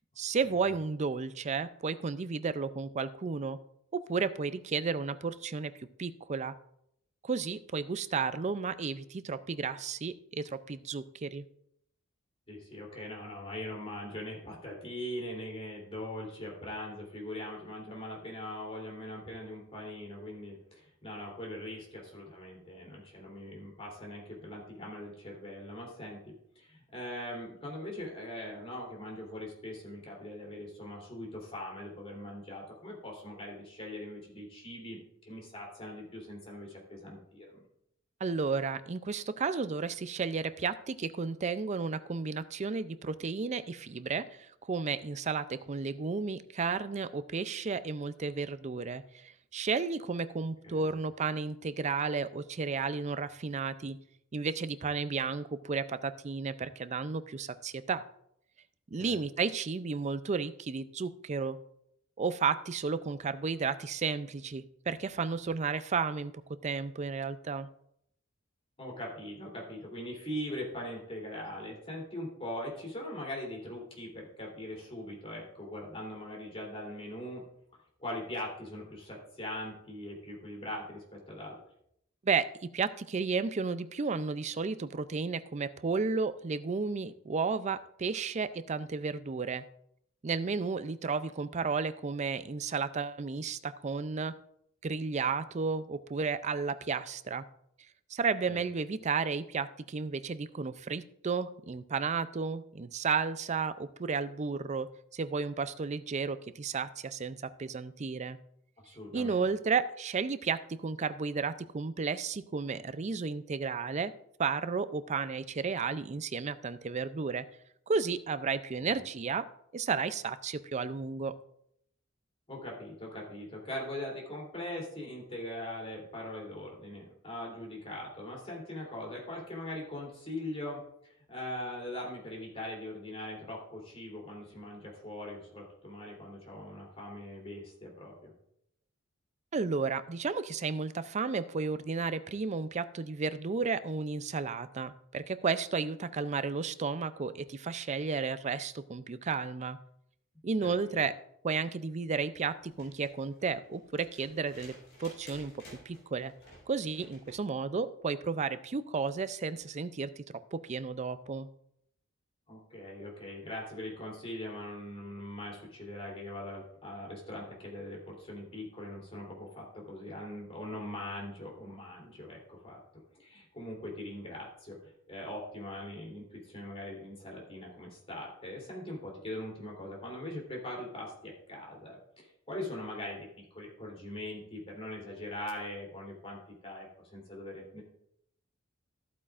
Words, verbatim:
Se vuoi un dolce, puoi condividerlo con qualcuno, oppure puoi richiedere una porzione più piccola. Così puoi gustarlo, ma eviti troppi grassi e troppi zuccheri. Sì, sì, okay, no, no, ma io non mangio né patatine, né che dolci a pranzo, figuriamoci, mangio a malapena ho voglia a meno appena di un panino, quindi no, no, quello il rischio assolutamente non c'è, non mi passa neanche per l'anticamera del cervello. Ma senti, ehm, quando invece, ehm, no, che mangio fuori spesso e mi capita di avere, insomma, subito fame dopo aver mangiato, come posso magari di scegliere invece dei cibi che mi saziano di più senza invece appesantirmi? Allora, in questo caso dovresti scegliere piatti che contengono una combinazione di proteine e fibre, come insalate con legumi, carne o pesce e molte verdure. Scegli come Okay. contorno pane integrale o cereali non raffinati, invece di pane bianco oppure patatine, perché danno più sazietà. Limita Certo. i cibi molto ricchi di zucchero o fatti solo con carboidrati semplici, perché fanno tornare fame in poco tempo in realtà. Ho capito, ho capito. Quindi fibre e pane integrale. Senti un po', e ci sono magari dei trucchi per capire subito, ecco, guardando magari già dal menù, quali piatti sono più sazianti e più equilibrati rispetto ad altri? Beh, i piatti che riempiono di più hanno di solito proteine come pollo, legumi, uova, pesce e tante verdure. Nel menù li trovi con parole come insalata mista con grigliato oppure alla piastra. Sarebbe meglio Certo. evitare i piatti che invece dicono fritto, impanato, in salsa oppure al burro, se vuoi un pasto leggero che ti sazia senza appesantire. Assolutamente. Inoltre, scegli piatti con carboidrati complessi come riso integrale, farro o pane ai cereali insieme a tante verdure. Così avrai più Okay. energia e sarai sazio più a lungo. Ho capito, ho capito. Carboidrati complessi, integrale, parole d'ordine. Aggiudicato. Ma senti una cosa, hai qualche magari consiglio, ehm, da darmi per evitare di ordinare troppo cibo quando si mangia fuori, soprattutto magari quando c'ho una fame bestia proprio? Allora, diciamo che se hai molta fame puoi ordinare prima un piatto di verdure o un'insalata, perché questo aiuta a calmare lo stomaco e ti fa scegliere il resto con più calma. Certo. Inoltre, puoi anche dividere i piatti con chi è con te, oppure chiedere delle porzioni un po' più piccole. Così, in questo modo, puoi provare più cose senza sentirti troppo pieno dopo. Okay, okay, grazie per il consiglio, ma non non mai succederà che io vada al al ristorante a chiedere delle porzioni piccole, non sono proprio fatto così, an o non mangio o mangio, ecco fatto. Comunque ti ringrazio, ehm, ottima l'i l'intuizione magari dell'insalatina come starter. E senti un po', ti chiedo un'ultima cosa, quando invece preparo i pasti a casa, quali sono magari dei piccoli accorgimenti per non esagerare con le quantità, ecco, senza dover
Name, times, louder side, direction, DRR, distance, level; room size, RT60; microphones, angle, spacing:
voice 1, 0.2-3.6 3.9-5.7 6.0-6.5 7.2-11.4 38.2-54.0 54.3-58.0 58.9-61.6 62.2-66.3 66.6-67.7 82.2-89.6 90.2-94.3 94.8-97.4 98.1-108.4 109.1-114.1 114.4-117.4 117.9-119.5 119.7-121.3 139.5-149.8 150.4-151.1 151.4-154.7 155.0-155.5 155.9-156.3 156.7-160.2 160.5-161.5, right 5 dB, 35° right, 13 dB, 0.4 m, -33 dB
voice 2, 12.5-37.6 50.6-51.0 59.0-59.2 68.8-77.4 78.0-81.6 98.5-98.7 108.8-109.5 118.8-119.0 122.5-138.3 150.6-151.0 162.5-172.8 173.1-187.8, left 1 dB, 30° left, -2 dB, 3.2 m, -41 dB
sound 1, 152.6-157.5 159.1-159.2, left 1 dB, 60° left, 4.2 m, -55 dB
14.0 x 8.2 x 2.5 m, 0.73 s
head